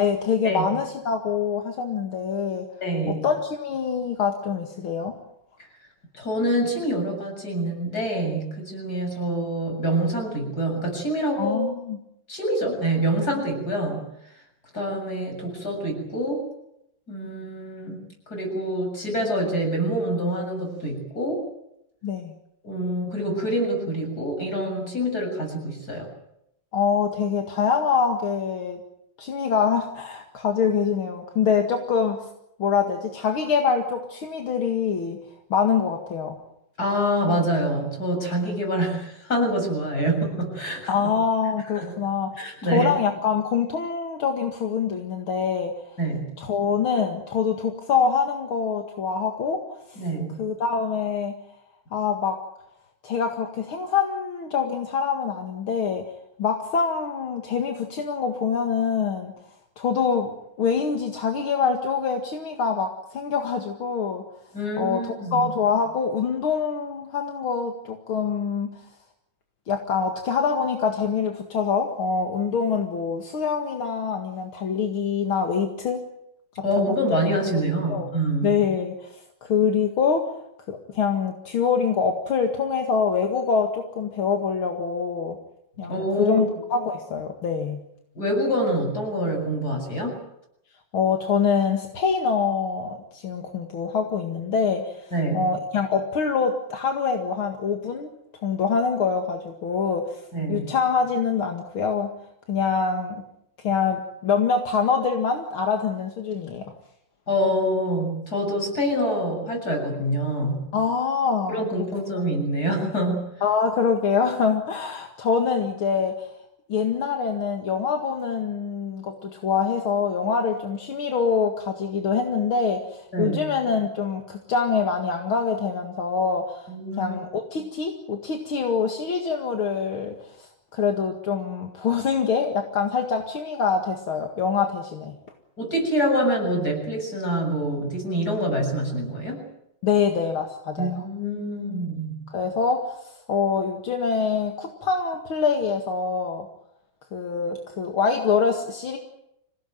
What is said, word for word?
네, 되게 네. 많으시다고 하셨는데 네. 어떤 취미가 좀 있으세요? 저는 취미 여러 가지 있는데 그중에서 명상도 있고요. 그러니까 취미라고 아. 취미죠. 네, 명상도 있고요. 그다음에 독서도 있고 음 그리고 집에서 이제 맨몸 운동하는 것도 있고 네. 음 그리고 그림도 그리고 이런 취미들을 가지고 있어요. 어 되게 다양하게 취미가 가지고 계시네요. 근데 쪼끔 뭐라 해야 되지? 자기 계발 쪽 취미들이 많은 것 같아요. 아 맞아요. 저 자기 계발하는 거 좋아해요. 아 그렇구나. 저랑 네. 약간 공통적인 부분도 있는데 네. 저는 저도 독서하는 거 좋아하고 네. 그다음에 아 막 제가 그렇게 생산적인 사람은 아닌데 막상 재미 붙이는 거 보면은 저도 왜인지 자기 계발 쪽에 취미가 막 생겨 가지고 어 독서 음. 좋아하고 운동하는 거 쪼끔 약간 어떻게 하다 보니까 재미를 붙여서 어 운동은 뭐 수영이나 아니면 달리기나 웨이트 어 같은 운동 많이 것들을 하시네요. 하고요. 음. 네. 그리고 그 그냥 듀오링고 어플 통해서 외국어 쪼끔 배워 보려고 그냥 그 정도 어. 하고 있어요. 네. 외국어는 어떤 거를 공부하세요? 어 저는 스페인어 지금 공부하고 있는데 어 네. 그냥 어플로 하루에 뭐 한 오 분 정도 하는 거여 가지고 네. 유창하지는 않고요. 그냥, 그냥 몇몇 단어들만 알아듣는 수준이에요. 어 저도 스페인어 할 줄 알거든요. 그런 아 공통점이 그렇구나. 있네요. 아 그러게요. 저는 이제 옛날에는 영화 보는 것도 좋아해서 영화를 좀 취미로 가지기도 했는데 네. 요즘에는 좀 극장에 많이 안 가게 되면서 음. 그냥 OTT? OTT로 시리즈물을 그래도 좀 보는 게 약간 살짝 취미가 됐어요, 영화 대신에. OTT라고 하면 뭐 넷플릭스나 뭐 디즈니 이런 거 말씀하시는 거예요? 네네. 맞스 맞아요. 음. 그래서 어 요즘에 쿠팡 플레이에서 그 그 화이트 로터스 시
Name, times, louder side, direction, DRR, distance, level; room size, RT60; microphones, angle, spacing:
voice 1, 0.0-2.7 3.1-5.1 11.4-12.0 22.0-22.3 26.7-28.8 29.2-32.2 32.6-35.2 35.5-36.4 40.9-45.7 46.4-50.0 50.4-51.3 51.9-52.4 53.0-56.1 56.4-59.3 59.8-64.2 64.8-68.7 69.7-76.0 76.8-77.2 77.6-78.1 78.4-80.4 80.7-85.4 85.8-87.8 90.9-98.1 98.4-100.2 100.5-102.1 102.5-103.2 103.6-106.6 110.7-111.6 113.4-116.3 116.7-135.2 139.8-141.0 142.3-146.5 147.1-149.0, left 6 dB, 75° left, 3 dB, 2.8 m, -25 dB
voice 2, 2.8-3.2 6.1-11.6 12.3-14.1 14.7-16.4 17.1-21.4 22.6-26.1 36.8-41.1 41.7-41.9 42.4-42.9 46.0-46.3 50.0-50.4 64.5-65.5 76.6-78.5 85.8-86.4 88.2-90.2 95.1-95.4 100.3-100.7 107.3-110.6 111.5-113.2 123.1-123.4 126.7-127.2 135.6-139.4 140.8-142.3, right 1 dB, 45° left, 3 dB, 7.9 m, -26 dB
26.5 x 18.0 x 9.2 m, 0.80 s
omnidirectional pair, 2.3 m